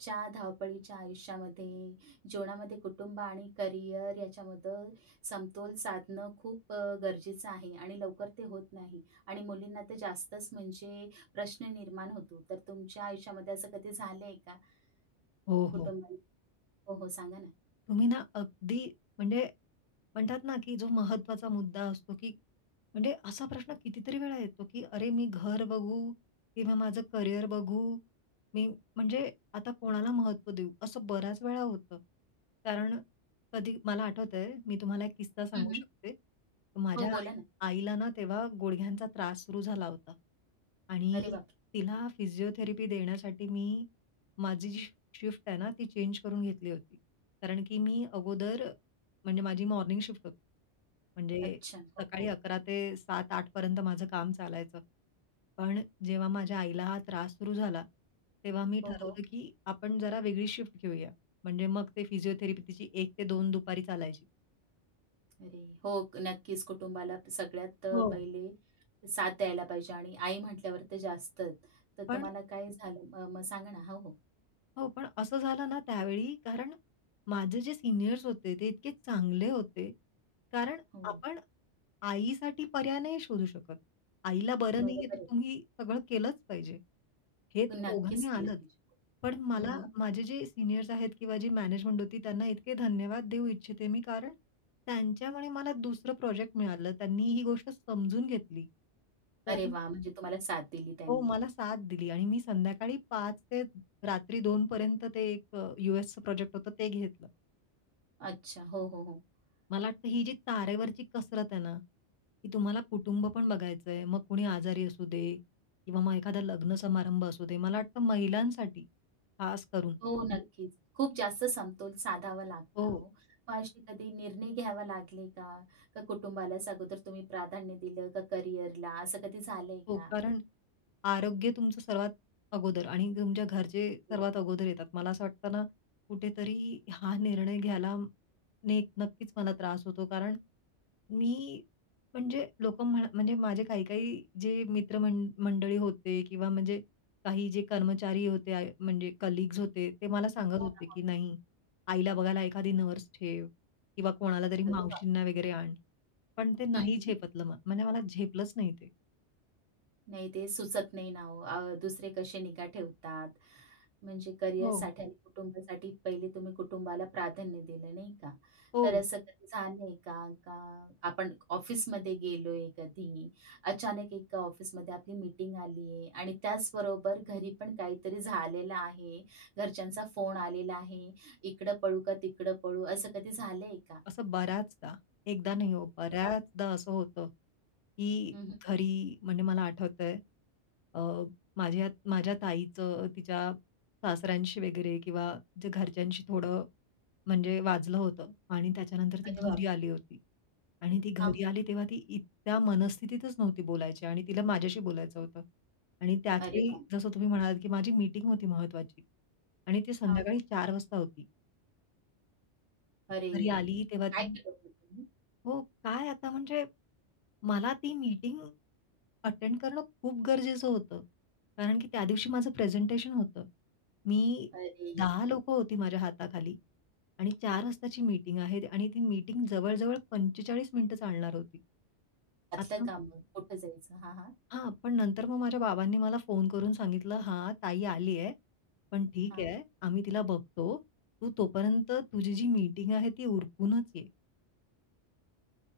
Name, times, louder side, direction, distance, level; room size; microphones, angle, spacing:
voice 1, 0.0-9.0 9.3-14.6 15.9-16.0 16.9-17.5 35.5-35.8 37.0-37.4 41.1-41.4 51.4-52.3 58.8-59.1 65.4-68.5 69.0-71.5 72.0-74.1 80.9-81.2 84.8-85.3 87.7-88.5 89.6-89.9 99.5-101.3 108.2-109.2 120.0-120.7 121.0-123.1 123.5-130.2 134.1-134.2 150.6-150.7 154.9-155.0 156.7-156.8 160.1-169.1 169.5-184.0 186.2-186.3 188.3-188.5 199.4-199.6 201.2-201.3 206.4-206.8 210.1-210.2 213.1-213.8 214.1-214.5 214.9-215.0 224.5-225.1 232.5-233.2 233.5-234.3 239.3-239.5, right 4 dB, 85° right, 1.0 m, -38 dB
voice 2, 15.5-15.9 17.9-18.9 19.2-19.5 20.1-22.3 22.9-26.1 26.6-28.0 28.5-32.0 32.6-33.0 33.5-35.1 35.4-35.6 36.0-36.1 36.8-37.2 37.6-40.1 40.9-41.4 41.7-43.9 44.4-44.9 45.1-46.8 47.4-48.7 49.2-50.2 51.2-51.6 52.1-54.8 55.6-57.9 58.4-61.1 61.4-64.2 67.9-68.2 72.1-72.3 74.8-76.8 77.3-79.9 80.5-81.4 82.0-83.8 84.2-86.8 87.5-88.6 89.2-94.3 94.9-97.6 97.9-98.7 99.5-99.7 101.1-103.7 104.0-106.5 106.8-107.1 109.7-111.8 112.4-115.4 115.9-118.9 119.4-120.0 122.8-123.0 129.9-130.4 131.0-132.1 132.5-135.7 136.1-138.1 138.6-139.1 139.4-140.4 141.1-141.6 142.1-146.8 147.2-151.4 151.9-153.5 154.0-155.8 156.4-158.9 164.6-164.9 168.7-169.0 184.2-185.0 185.3-187.3 188.0-188.4 188.6-190.2 190.9-193.6 194.0-196.7 197.3-200.2 200.8-202.2 202.5-205.4 206.0-208.9 209.7-211.3 213.3-214.4 215.4-216.7 217.4-218.5 219.2-221.0 221.6-223.5 224.0-224.5 224.9-226.6 227.2-231.4 232.8-232.9 234.5-238.3 238.9-240.8 241.2-244.1, left 6 dB, 70° left, 0.8 m, -33 dB
3.7 x 2.0 x 2.5 m
omnidirectional pair, 1.2 m